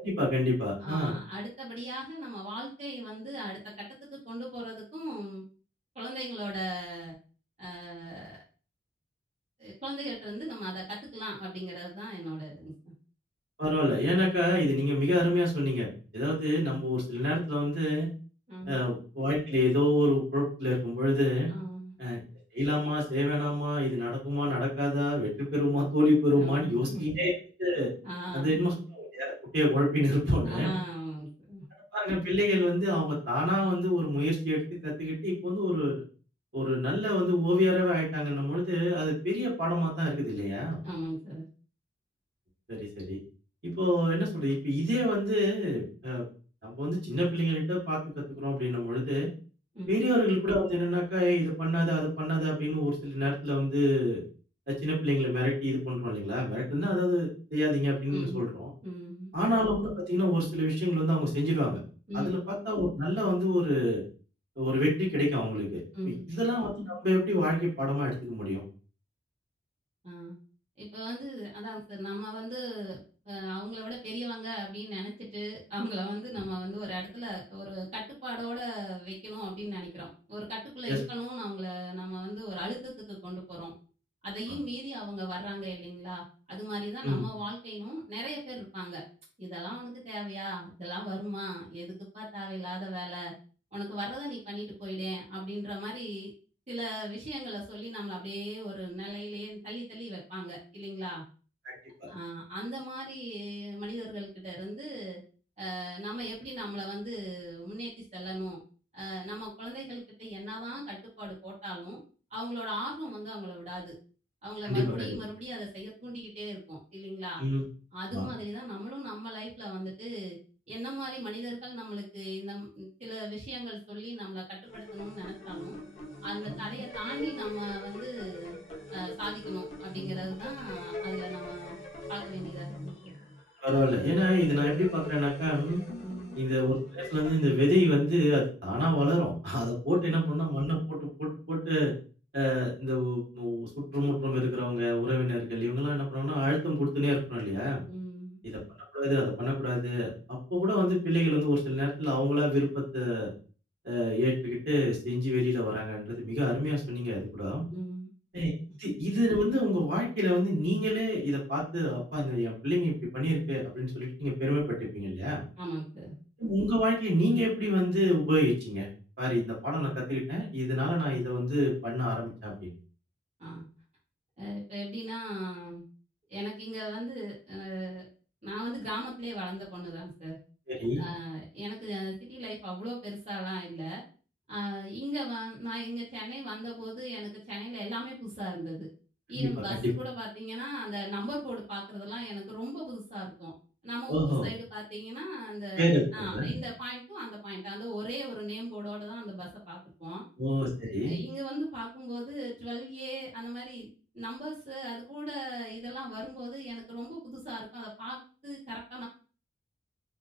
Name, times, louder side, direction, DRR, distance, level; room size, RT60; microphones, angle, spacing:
voice 1, 0.0-1.2 13.6-18.1 18.7-21.5 22.0-22.2 22.5-27.3 27.6-27.9 28.3-30.7 31.9-36.0 36.5-40.8 42.7-43.2 43.6-46.3 46.6-48.0 48.3-49.3 49.9-54.2 54.7-58.7 59.3-61.8 62.1-64.0 64.6-65.8 66.1-68.6 80.9-81.0 87.0-87.3 114.6-115.1 117.4-117.6 118.1-118.3 126.4-126.5 133.6-135.8 136.3-141.9 142.3-147.8 148.4-148.6 148.9-153.3 153.8-157.6 158.3-158.5 158.8-165.4 166.4-168.9 169.2-172.7 180.7-181.0 189.3-189.9 194.1-194.5 195.8-196.5 200.4-201.2, left 1 dB, 65° right, -5 dB, 1.7 m, -28 dB
voice 2, 0.8-5.4 5.9-7.2 7.6-8.4 9.6-12.7 18.5-18.9 21.5-21.9 26.4-27.0 28.0-28.6 30.4-31.6 40.8-41.4 49.7-50.0 58.1-58.4 58.8-59.3 62.1-62.3 65.9-66.3 70.0-70.4 70.8-83.7 84.2-86.2 86.5-89.0 89.4-93.3 93.7-96.3 96.7-101.2 102.1-105.2 105.6-108.6 108.9-112.0 112.3-113.9 114.4-117.4 117.9-120.4 120.7-125.8 126.2-128.6 128.9-131.8 132.1-133.1 136.0-136.3 140.1-140.2 147.9-148.4 157.7-158.1 165.6-166.1 173.4-173.7 174.4-175.8 176.3-178.0 178.4-180.4 180.9-184.0 184.5-188.9 189.3-193.5 193.8-200.2 201.0-203.9 204.1-209.1, equal, 40° right, -7 dB, 1.3 m, -38 dB
sound 1, 124.6-137.4, left 1 dB, 40° left, 0.7 m, -42 dB
3.5 x 2.6 x 2.6 m, 0.37 s
head